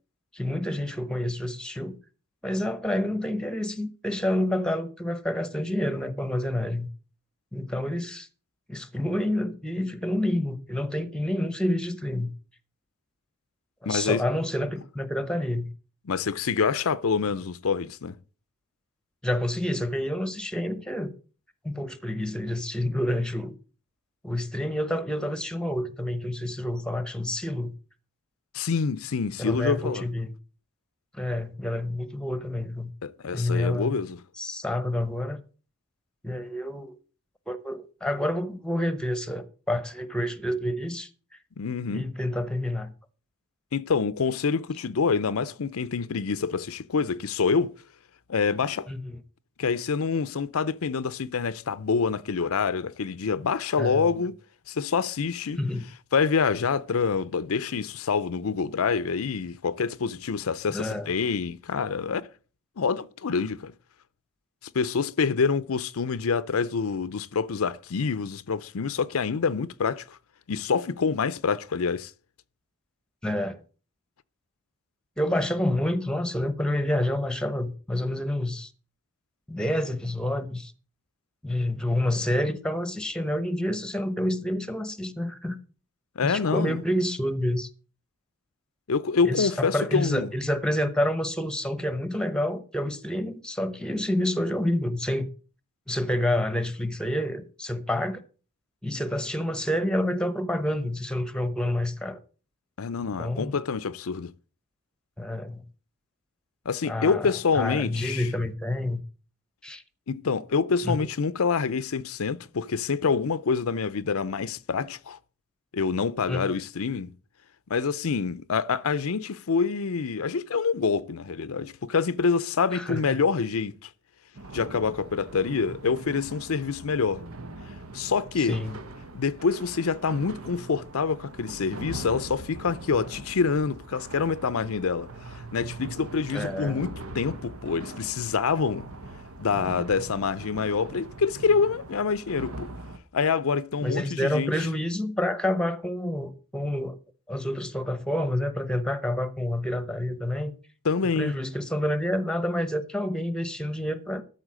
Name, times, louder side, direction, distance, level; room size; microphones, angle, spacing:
voice 1, 0.3-2.0 2.4-6.9 7.5-8.3 8.7-12.3 13.8-15.7 19.2-21.1 21.6-23.5 24.2-27.7 29.4-30.4 31.1-32.9 33.3-34.0 34.4-35.4 36.2-36.9 37.5-41.1 41.9-42.9 48.9-49.2 53.8-54.2 55.6-55.8 60.7-61.1 73.2-73.6 75.2-78.7 79.5-80.7 81.4-85.6 86.2-87.7 89.2-95.3 95.9-98.2 98.8-102.2 103.2-103.6 105.2-105.6 106.8-109.0 109.6-109.8 110.8-111.0 116.3-116.4 122.7-123.2 128.4-128.8 136.3-136.8 143.8-147.0 147.3-150.5 151.1-154.2, left 1 dB, 5° left, 0.9 m, -28 dB
voice 2, 13.9-14.2 16.1-18.1 28.5-30.0 33.0-34.2 41.6-42.0 43.7-47.7 48.3-48.9 49.6-54.3 54.7-55.6 56.1-62.3 62.8-63.7 64.7-70.2 70.5-72.1 86.2-86.8 88.9-90.3 102.8-104.3 106.7-108.3 110.1-115.2 115.7-117.1 117.7-123.9 124.5-127.2 127.9-128.6 129.1-138.9 139.4-142.7 143.1-144.5 150.8-151.3, left 5 dB, 85° left, 0.6 m, -26 dB
sound 1, 124.3-143.0, right 2 dB, 90° right, 1.1 m, -41 dB
13.0 x 4.4 x 7.5 m
head